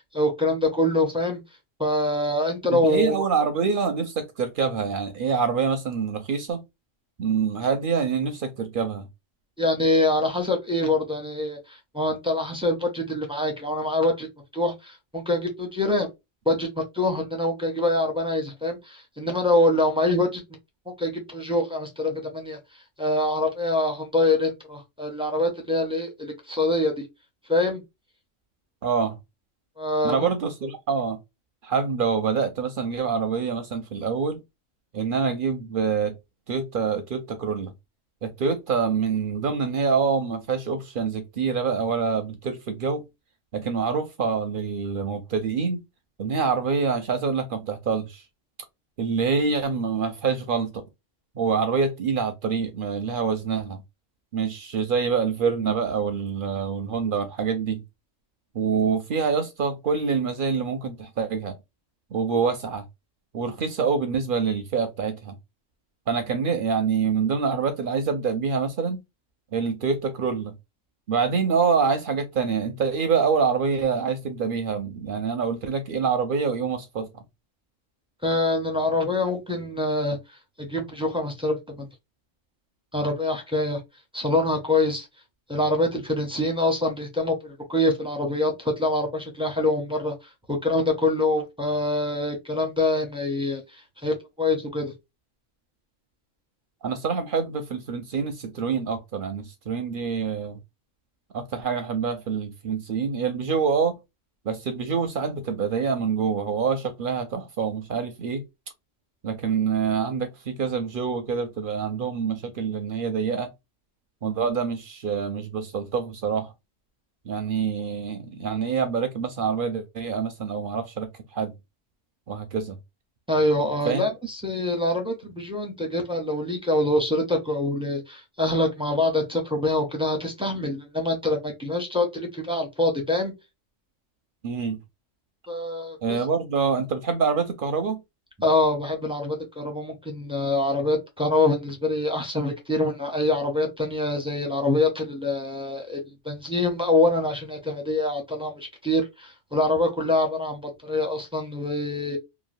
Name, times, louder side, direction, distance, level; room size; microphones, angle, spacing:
voice 1, 0.1-1.4 1.8-3.3 9.6-14.3 14.5-16.1 16.5-20.4 21.0-22.6 23.0-27.0 27.5-27.8 29.8-30.3 78.2-80.2 80.6-81.9 82.9-83.8 84.1-85.1 85.5-90.1 90.5-93.6 94.0-94.9 123.3-133.3 135.5-136.0 138.4-152.2, left 2 dB, 5° right, 0.5 m, -25 dB
voice 2, 2.7-6.6 7.2-9.1 28.8-29.2 30.0-31.2 31.6-34.4 34.9-36.1 36.5-37.7 38.2-43.0 43.5-45.8 46.2-48.2 49.0-50.8 51.4-53.8 54.3-57.8 58.5-61.5 62.1-62.8 63.3-65.3 66.1-69.0 69.5-70.5 71.1-77.2 96.8-100.6 101.3-104.0 104.4-108.4 109.2-113.5 114.2-116.5 117.3-121.5 122.3-122.8 123.8-124.1 134.4-134.8 136.0-138.0, right 5 dB, 55° right, 0.6 m, -26 dB
3.0 x 2.2 x 2.5 m
omnidirectional pair, 1.3 m